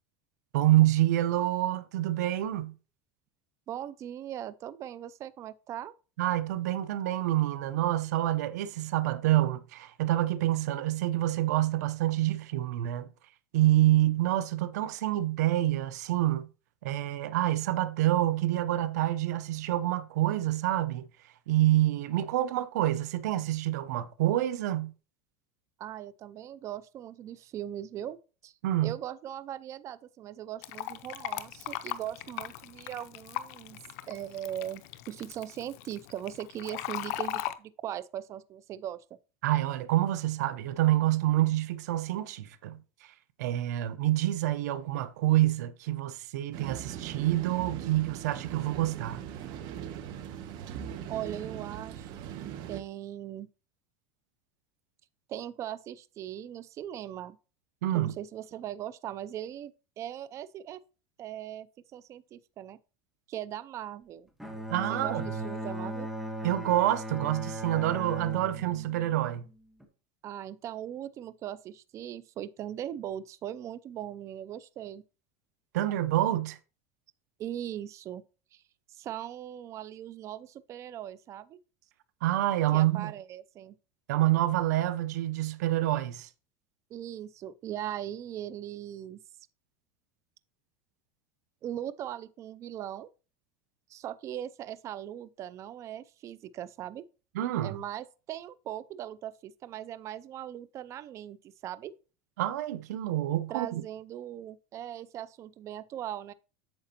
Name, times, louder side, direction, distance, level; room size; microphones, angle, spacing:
voice 1, 0.5-2.7 6.2-13.1 13.5-16.5 16.8-21.0 21.5-24.9 28.6-28.9 39.4-42.8 43.4-49.2 57.8-58.1 64.7-65.2 66.4-69.4 75.7-76.6 82.2-83.1 84.1-86.3 97.3-97.8 102.4-103.8, right 14 dB, 85° right, 0.8 m, -27 dB
voice 2, 3.7-5.9 25.8-28.5 28.8-33.8 34.1-39.2 51.1-53.5 55.3-57.4 57.9-60.8 61.2-62.8 63.3-64.3 64.9-66.1 70.2-75.0 77.4-78.2 78.5-78.6 78.9-81.6 82.7-83.8 86.9-89.2 91.6-93.1 93.9-97.1 97.6-101.9 103.5-106.3, right 11 dB, 35° right, 0.4 m, -39 dB
Fill (with liquid), 30.6-37.5, left 14 dB, 70° left, 0.6 m, -38 dB
sound 1, 46.5-52.8, right 9 dB, 55° right, 1.0 m, -40 dB
Bowed string instrument, 64.4-69.8, right 1 dB, ahead, 1.3 m, -38 dB
8.8 x 6.9 x 2.9 m
supercardioid pair, 130°, 9 cm